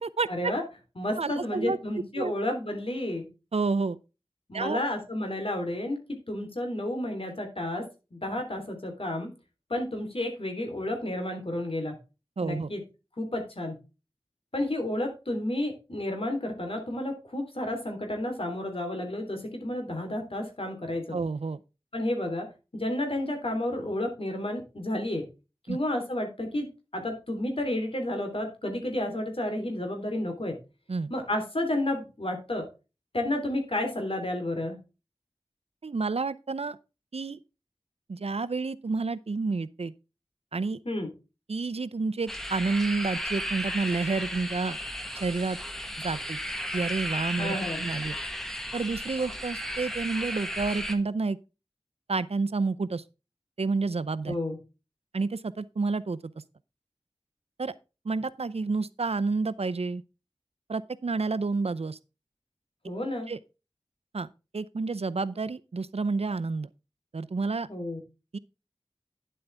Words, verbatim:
अरे म्हटलं वाह! मला मस्तच म्हणजे तुमची समजतच ओळख बनली. हो, हो. त्या मला असं म्हणायला आवडेल, की तुमचं नऊ महिन्याचा टास्क, दहा तासाचं काम, पण तुमची एक वेगळी ओळख निर्माण करून गेला. हो, हो. नक्कीच, खूपच छान. पण ही ओळख तुम्ही निर्माण करताना तुम्हाला खूप साऱ्या संकटांना सामोरं जावं लागलं, जसं की तुम्हाला दहा दहा तास काम करायचं. हो, हो. पण हे बघा, ज्यांना त्यांच्या कामावर ओळख निर्माण झाली आहे हं. किंवा असं वाटतं, की आता तुम्ही तर इरिटेट झाला होतात. कधी-कधी असं वाटायचं, "अरे, ही जबाबदारी नको आहे." हं. मग असं ज्यांना वाटतं, त्यांना तुम्ही काय सल्ला द्याल बरं? नाही मला वाटतं ना, की ज्यावेळी तुम्हाला टीम मिळते आणि हं. ती जी तुमची एक आनंदाची एक म्हणतात ना, लहर तुमच्या शरीरात जाते, की "अरे वाह! हां, मला टीम हां. आली आहे." तर दुसरी गोष्ट असते ते म्हणजे डोक्यावर एक म्हणतात ना, एक काट्यांचा मुकुट असतो. ते म्हणजे जबाबदारी हो. आणि ते सतत तुम्हाला टोचत असतात. तर म्हणतात ना, की नुसता आनंद पाहिजे. प्रत्येक नाण्याला दोन बाजू असतात. एक हो ना. म्हणजे हां, एक म्हणजे जबाबदारी, दुसरं म्हणजे आनंद. जर तुम्हाला हो. ती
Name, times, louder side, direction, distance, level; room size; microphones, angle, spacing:
voice 1, 0.3-0.6 1.0-3.3 4.5-7.9 8.1-9.3 9.7-12.0 12.4-12.8 13.2-13.8 14.5-21.2 21.9-22.5 22.7-25.3 25.7-26.7 26.9-30.6 31.1-32.7 33.1-34.8 40.9-41.1 47.4-47.8 54.3-54.6 62.9-63.3 67.7-68.0, left 1 dB, 65° left, 3.5 m, -31 dB
voice 2, 1.2-1.8 2.2-2.3 3.5-4.0 4.5-4.8 12.4-12.7 21.1-21.6 25.7-25.8 30.9-31.1 35.8-36.8 37.1-37.4 38.1-39.9 40.5-40.8 41.5-44.8 45.1-45.6 46.0-46.4 46.7-48.1 48.7-51.4 52.1-53.0 53.6-54.3 55.1-56.2 57.6-57.7 58.0-60.0 60.7-62.0 63.3-63.4 64.1-64.3 64.5-66.7 67.1-67.7 68.3-68.4, right 4 dB, 85° right, 0.6 m, -29 dB
sound 1, 42.3-50.9, equal, 5° left, 1.6 m, -34 dB
10.0 x 7.8 x 3.4 m
wide cardioid pair, 50°, 10 cm